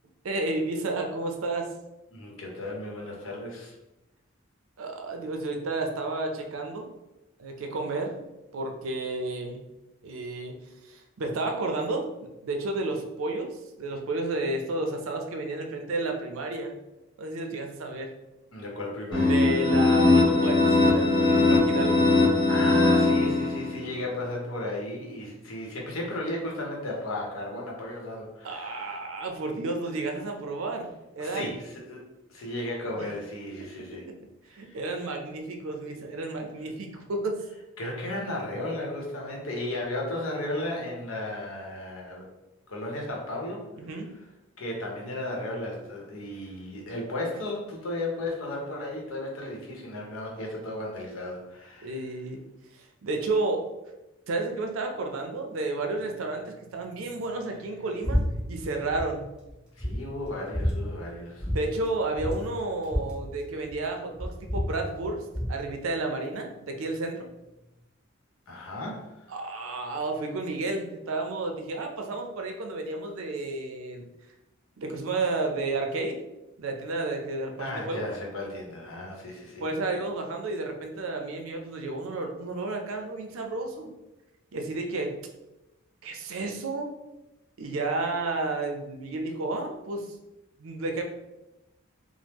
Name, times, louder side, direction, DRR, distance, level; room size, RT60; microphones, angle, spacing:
voice 1, 0.2-1.7 4.8-6.9 7.4-8.1 8.5-9.6 10.0-10.6 10.8-12.1 12.4-16.7 17.2-18.1 19.3-22.0 28.4-31.5 33.0-33.1 34.1-34.2 34.5-37.4 43.8-44.1 51.8-52.4 52.7-53.7 54.3-58.2 58.5-59.3 61.5-65.2 65.5-67.3 69.3-74.1 74.8-76.2 76.6-78.1 79.6-83.9 84.5-85.2 86.0-86.9 87.6-90.1 90.6-91.0, right 2 dB, 80° right, 4 dB, 0.5 m, -31 dB
voice 2, 2.1-3.7 18.5-20.1 22.5-29.0 31.2-32.0 32.3-34.1 34.5-34.8 37.8-42.3 42.7-43.7 44.6-51.9 59.8-61.5 68.5-69.2 77.6-79.6, left 1 dB, 80° left, -1 dB, 0.8 m, -35 dB
sound 1, 19.1-23.9, left 3 dB, 20° left, 1.0 m, -21 dB
sound 2, 58.0-58.3 58.5-59.1 59.4-59.5 59.8-60.8 61.4-61.6 61.8-61.9 62.1-63.8 64.1-65.6, equal, 5° right, 0.8 m, -29 dB
3.4 x 2.0 x 2.9 m, 0.97 s
head